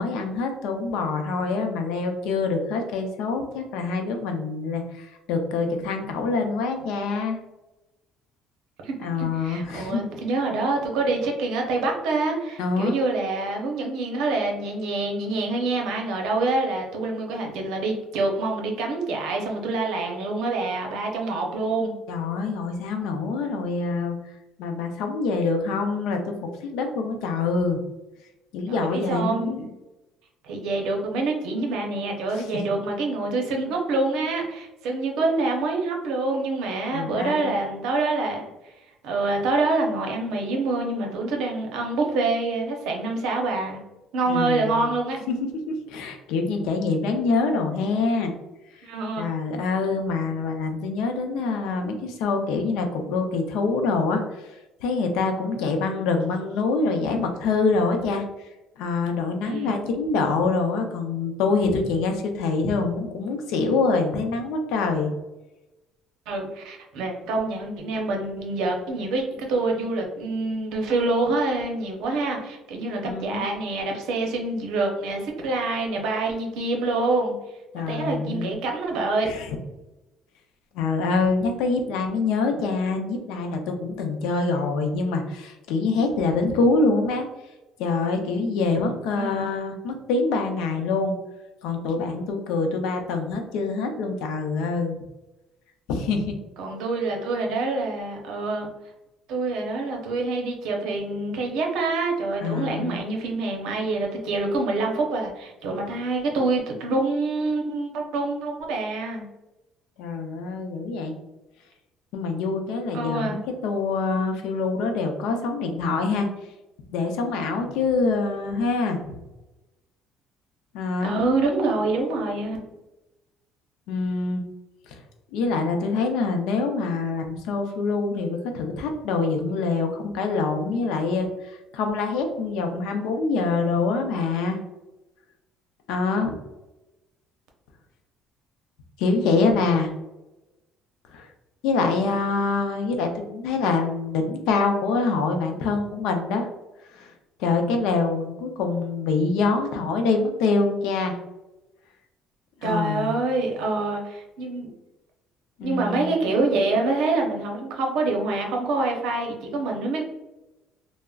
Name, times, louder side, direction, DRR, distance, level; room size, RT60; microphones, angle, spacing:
voice 1, 0.0-7.4 9.0-10.1 12.6-13.0 22.1-24.2 24.6-26.3 26.6-27.8 28.5-29.6 32.3-32.4 36.9-37.6 44.3-44.9 45.3-45.4 45.7-48.3 49.2-54.4 54.8-58.2 58.8-65.1 73.0-73.5 77.7-78.5 79.2-79.6 80.7-87.2 87.8-91.1 91.6-95.0 95.9-96.4 102.4-102.9 110.0-111.1 112.1-116.3 116.9-119.2 120.7-121.2 123.9-124.4 124.9-125.0 125.3-134.6 135.9-136.3 139.0-139.9 141.1-141.3 141.6-146.5 146.9-147.1 147.4-151.2 152.6-153.1 155.6-156.1, left 4 dB, 85° left, 4 dB, 0.5 m, -25 dB
voice 2, 9.4-21.9 28.7-29.7 30.4-38.5 39.0-43.8 44.1-45.2 48.8-49.3 59.5-59.8 66.3-77.3 77.9-79.4 89.1-89.5 96.6-98.7 99.3-109.2 112.9-113.4 121.0-122.6 152.6-154.7 155.6-160.0, right 3 dB, 75° right, 1 dB, 0.6 m, -26 dB
3.5 x 2.0 x 2.3 m, 1.0 s
cardioid pair, 170°, 0 cm